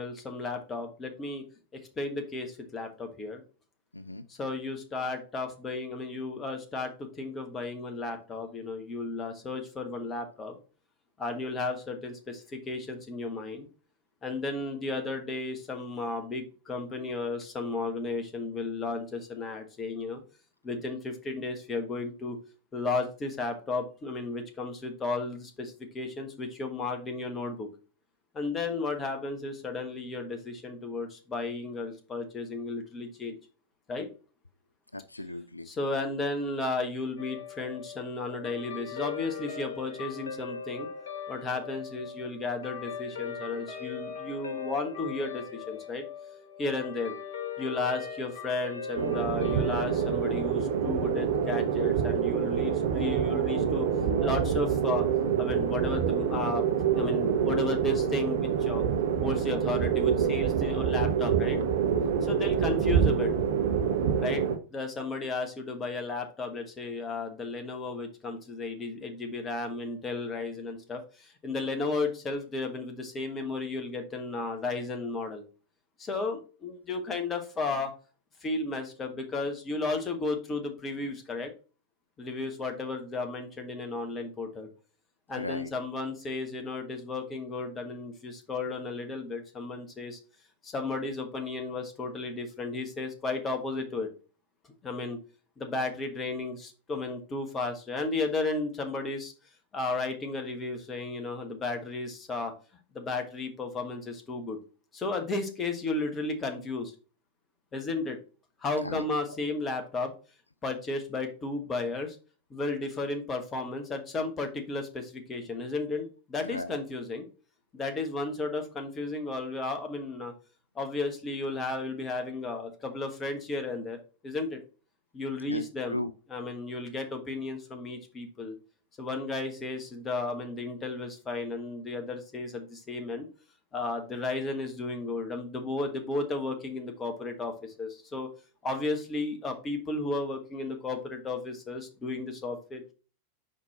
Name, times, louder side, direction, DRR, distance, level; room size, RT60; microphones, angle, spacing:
voice 1, 0.0-1.4 2.0-3.4 4.3-10.5 11.2-13.7 14.2-20.2 20.6-22.4 22.7-27.7 28.3-33.4 33.9-34.1 35.6-40.9 41.3-46.0 46.6-47.1 47.6-53.9 54.2-55.1 55.4-58.8 59.2-61.6 62.2-63.3 64.2-64.4 64.7-75.4 76.0-77.9 78.4-81.5 82.2-84.7 85.3-90.2 90.6-94.1 94.8-95.2 95.6-99.3 99.7-102.5 102.9-104.6 104.9-106.9 107.7-108.2 108.6-110.1 110.6-112.2 112.5-117.2 117.7-120.3 120.7-124.0 124.2-124.6 125.1-126.0 126.3-128.5 129.0-133.3 133.7-138.3 138.6-142.9, left 3 dB, 20° left, 5 dB, 1.3 m, -34 dB
voice 2, 3.9-4.2 34.9-35.7 85.4-85.7 108.8-109.0 109.3-109.4 116.4-116.8 125.5-125.6 125.9-126.1, left 1 dB, 85° left, 13 dB, 0.3 m, -36 dB
Guitar, 37.2-51.7, left 6 dB, 60° left, 1.3 m, -40 dB
sound 1, 48.9-64.6, right 7 dB, 55° right, 0.8 m, -26 dB
5.3 x 4.4 x 4.1 m, 0.36 s
figure-of-eight pair, 90°, 0 cm